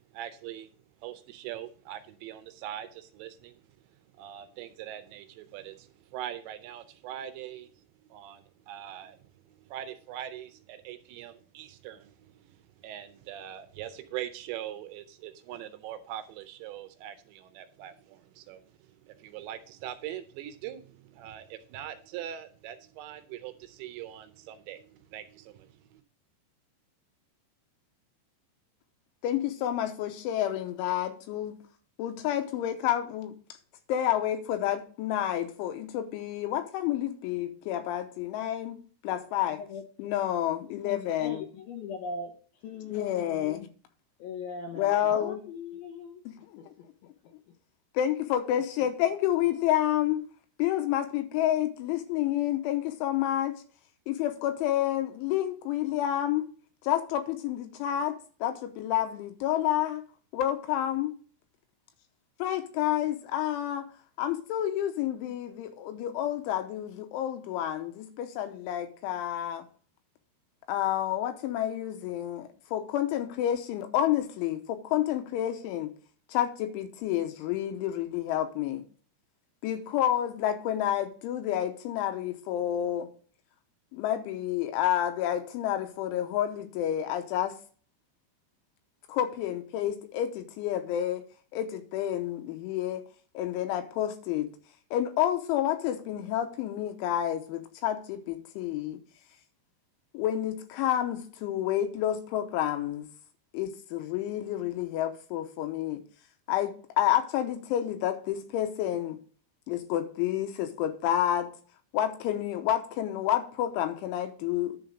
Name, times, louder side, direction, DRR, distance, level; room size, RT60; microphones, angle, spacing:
voice 1, 0.1-0.7 1.0-9.2 9.4-26.0, right 11 dB, 80° right, 10 dB, 2.7 m, -42 dB
voice 2, 29.2-31.6 32.0-33.3 33.9-38.8 39.0-39.6 40.0-41.4 42.9-43.7 44.8-45.4 46.3-46.4 47.9-50.2 50.6-53.6 54.1-56.5 56.8-60.0 60.3-61.1 62.4-63.9 64.2-69.6 70.7-75.9 76.3-78.8 79.6-83.1 83.9-87.5 89.1-91.2 91.5-93.0 93.3-94.5 94.9-99.0 100.1-103.1 103.5-106.0 106.5-109.2 109.7-111.5 111.9-114.8, left 11 dB, 90° left, 8 dB, 3.3 m, -29 dB
voice 3, 39.5-39.8 40.7-43.7 44.2-46.6, left 4 dB, 70° left, 2 dB, 2.4 m, -40 dB
10.5 x 4.0 x 6.6 m, 0.44 s
omnidirectional pair, 5.4 m